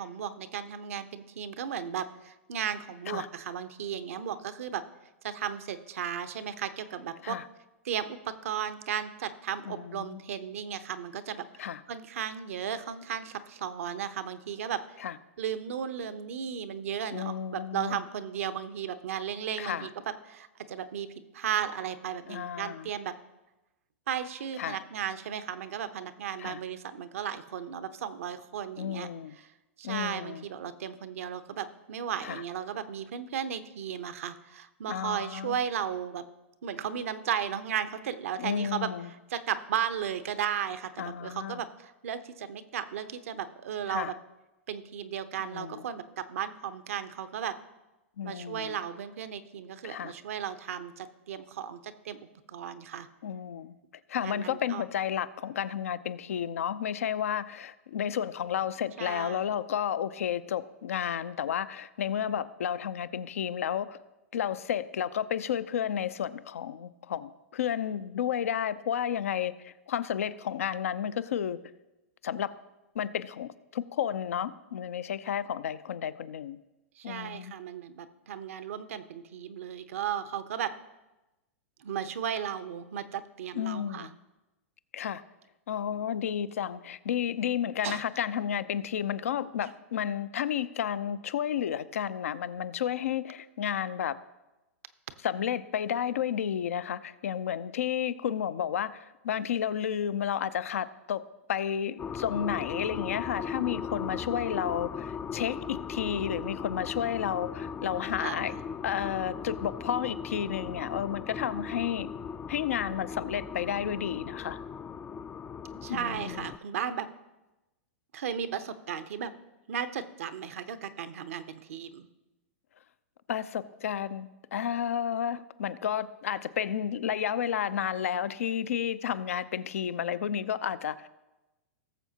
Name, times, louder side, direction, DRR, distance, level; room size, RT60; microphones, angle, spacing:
voice 1, 0.0-4.8 5.2-7.4 7.8-8.2 8.4-15.0 15.4-19.9 20.3-21.1 21.3-23.1 24.1-29.1 29.4-29.5 29.8-36.2 36.6-38.9 39.3-44.1 44.7-46.0 46.3-47.5 48.2-53.1 54.2-54.8 59.0-59.5 77.0-80.7 81.8-84.1 87.8-88.0 108.2-108.5 115.8-117.1 118.1-119.3 119.7-122.1, right 8 dB, 70° right, 12 dB, 0.8 m, -35 dB
voice 2, 9.6-10.2 11.6-11.8 15.0-15.2 17.1-18.0 19.6-19.9 22.3-22.9 24.6-24.8 26.4-26.6 28.8-29.4 29.8-30.4 32.2-32.4 34.9-35.6 38.4-39.1 41.0-41.6 43.9-44.1 45.4-45.8 48.2-48.8 49.8-50.1 53.2-53.7 54.1-64.0 64.3-71.6 72.2-72.5 72.9-76.6 77.0-77.5 83.5-84.1 84.9-85.2 85.7-94.2 95.2-101.2 101.5-108.5 108.8-112.1 112.5-114.6 115.9-116.5 123.3-131.1, left 9 dB, 75° left, 15 dB, 0.5 m, -32 dB
sound 1, 102.0-116.6, left 6 dB, 20° left, 0.3 m, -38 dB
18.5 x 7.1 x 2.8 m, 1.0 s
hypercardioid pair, 115°, 8 cm